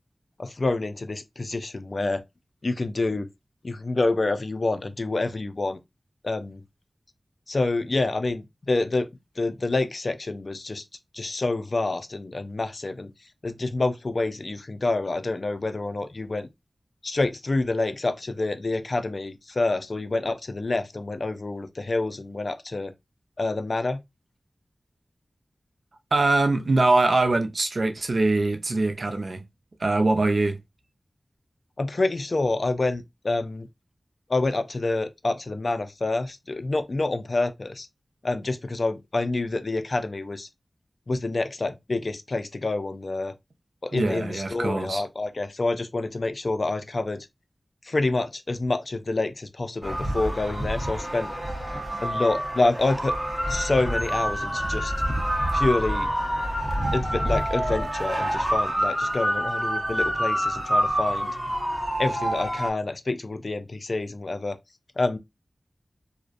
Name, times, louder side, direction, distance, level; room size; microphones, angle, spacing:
voice 1, 0.4-2.2 2.6-3.3 3.6-5.8 6.2-6.6 7.5-9.1 9.4-10.8 11.1-13.1 13.4-16.5 17.0-22.9 23.4-24.0 31.8-33.7 34.3-37.9 38.2-40.5 41.1-43.3 43.8-47.3 47.8-51.3 52.0-53.2 53.5-54.9 55.5-56.1 56.9-61.4 62.0-64.6 65.0-65.2, left 2 dB, 60° left, 0.4 m, -27 dB
voice 2, 26.1-29.4 29.8-30.6 43.9-45.0, right 2 dB, 70° right, 0.4 m, -23 dB
sound 1, 49.8-62.7, equal, 15° right, 0.8 m, -27 dB
2.4 x 2.1 x 2.4 m
cardioid pair, 40°, 0 cm